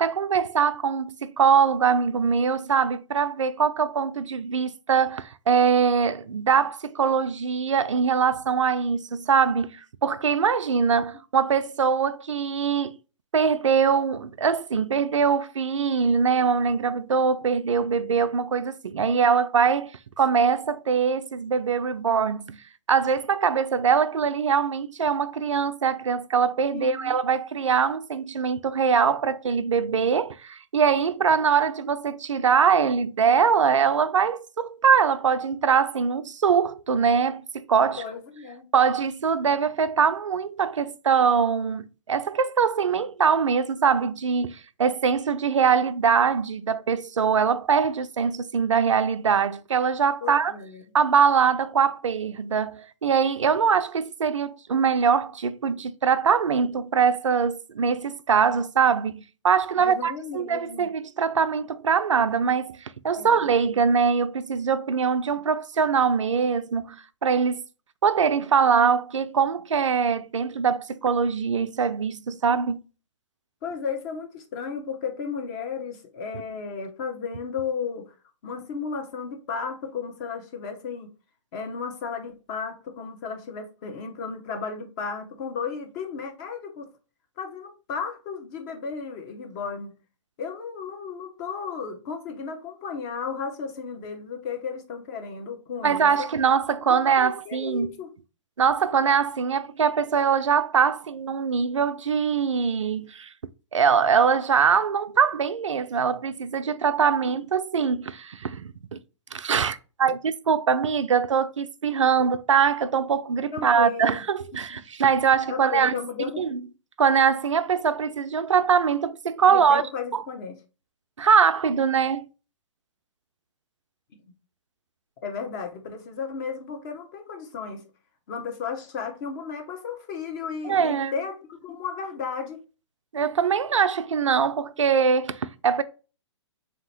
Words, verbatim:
até conversar com um psicólogo, amigo meu, sabe, para ver qual que é o ponto de vista é, da psicologia em relação a isso, sabe? Porque imagina uma pessoa que perdeu, assim, perdeu o filho, né? Uma mulher engravidou, perdeu o bebê, alguma coisa assim. Aí ela vai, começa a ter esses bebê reborns. Às vezes, na cabeça dela, aquilo ali realmente é uma criança, é a criança que ela perdeu, e ela vai criar um sentimento real para aquele bebê, e aí, para na hora de você tirar ele dela, ela vai surtar, ela pode entrar assim, num surto, né, psicótico. Pode, isso deve afetar muito a questão, essa questão assim, mental mesmo, sabe, de é, senso de realidade da pessoa, ela perde o senso assim da realidade, porque ela já tá abalada com a perda. E aí, eu não acho que esse seria o o melhor tipo de tratamento para essas, nesses casos, sabe? Eu acho que, na verdade, isso não deve servir de tratamento para nada, mas eu sou leiga, né? E eu preciso de opinião de um profissional mesmo, para eles poderem falar o que, como que é dentro da psicologia isso é visto, sabe? Pois é, isso é muito estranho, porque tem mulheres eh, fazendo uma simulação de parto, como se elas estivessem eh, numa sala de parto, como se elas estivessem entrando em trabalho de parto com dor. E tem médicos fazendo partos de bebê reborn. Eu não estou conseguindo acompanhar o raciocínio deles, do que é que eles estão querendo com Mas eu acho isso. que, nossa, quando é O que é assim, isso? nossa, quando é assim é porque a pessoa ela já tá assim num nível de ela, ela já não tá bem mesmo, ela precisa de tratamento assim. Ai, desculpa, amiga, tô aqui espirrando, tá? Que eu tô um pouco gripada. Também, Mas eu acho que quando é também, estamos dando. assim, quando é assim, a pessoa precisa de um tratamento Meu tempo psicológico faz isso com a gente. rápido, né? É verdade, precisa mesmo, porque não tem condições de uma pessoa achar que o boneco é seu filho e, e É, ter aquilo como uma verdade. eu também acho que não, porque é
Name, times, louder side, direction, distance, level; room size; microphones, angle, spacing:
voice 1, 0.0-13.0 13.3-19.9 20.2-22.6 22.9-38.0 38.7-50.5 50.9-67.6 68.0-72.8 95.8-97.9 98.6-103.3 103.7-109.0 109.3-115.9 116.4-116.6 117.0-119.8 120.1-120.2 121.2-122.3 130.6-131.1 133.1-135.8, right 6 dB, 85° right, 0.4 m, -23 dB
voice 2, 26.7-27.2 38.0-38.7 50.2-50.8 59.8-60.9 63.2-63.5 73.6-78.1 78.4-81.1 81.5-86.9 87.4-89.9 90.4-96.3 97.2-98.1 113.5-114.2 114.5-114.8 115.5-116.4 119.5-120.5 125.2-127.8 128.3-132.6, left 5 dB, 35° left, 0.9 m, -34 dB
3.4 x 2.8 x 4.1 m
hypercardioid pair, 130°, 16 cm